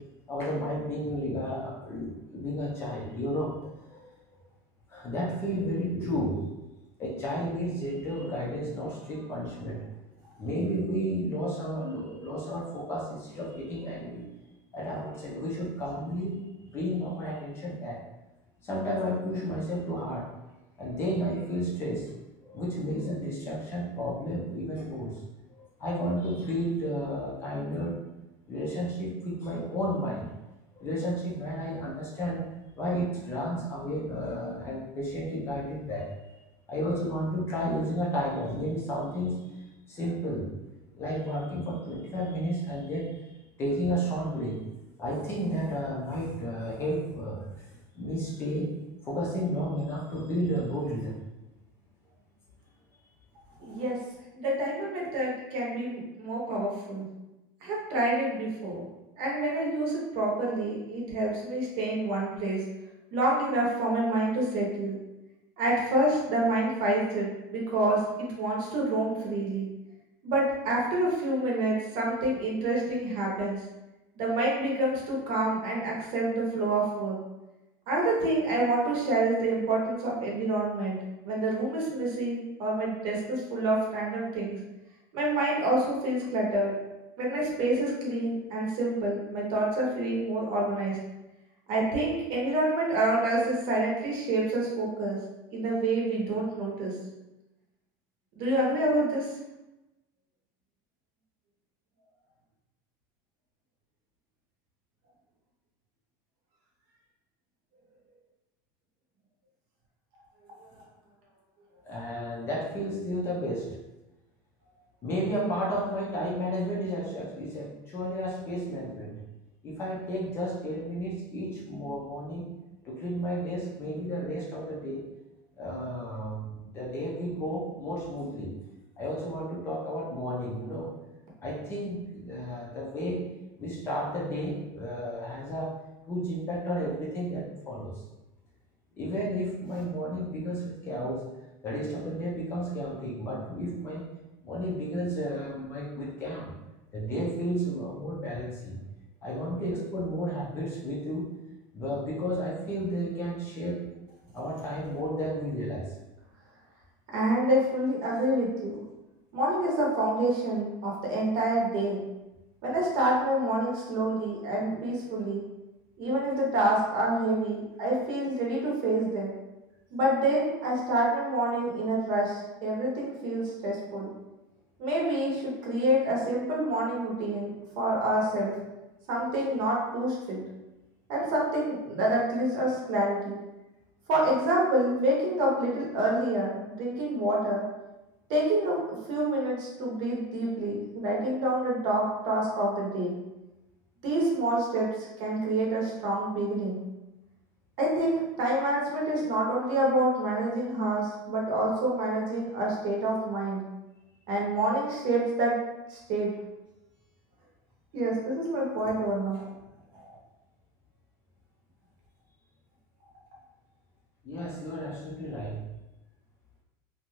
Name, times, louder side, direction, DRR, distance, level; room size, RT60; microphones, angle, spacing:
voice 1, 0.3-4.0 4.3-4.4 4.9-6.5 7.0-9.8 10.4-14.2 14.7-16.4 16.7-18.0 18.6-20.3 20.8-22.1 22.4-25.2 25.8-28.0 28.5-30.3 30.7-32.4 32.8-36.1 36.7-40.5 40.9-43.2 43.6-44.6 45.0-47.4 47.9-48.7 49.0-51.2 111.8-113.7 115.0-119.1 119.6-122.5 122.8-125.1 125.6-128.5 129.0-130.9 131.4-133.2 133.6-135.8 136.1-138.0 139.0-141.3 141.6-144.1 144.4-146.5 146.9-148.8 149.2-151.3 151.7-153.9 154.3-155.9 164.7-164.8 214.2-215.6, equal, 25° left, -4 dB, 0.5 m, -32 dB
voice 2, 53.6-54.0 54.3-57.1 57.6-58.8 59.2-62.6 63.1-65.0 65.6-69.7 70.2-73.6 74.2-77.2 77.9-84.6 85.1-86.7 87.2-91.0 91.7-95.2 95.5-96.9 98.4-99.3 157.1-158.8 159.3-162.0 162.6-165.4 166.0-169.3 169.9-174.1 174.8-177.5 177.8-178.5 179.1-180.4 181.1-183.4 184.1-187.6 188.3-188.8 189.1-193.2 194.0-196.8 197.8-203.6 204.3-205.6 205.9-206.3 207.9-209.5 209.9-210.1, right 1 dB, 50° right, -3 dB, 0.8 m, -27 dB
2.6 x 2.2 x 3.0 m, 0.99 s
cardioid pair, 170°, 10 cm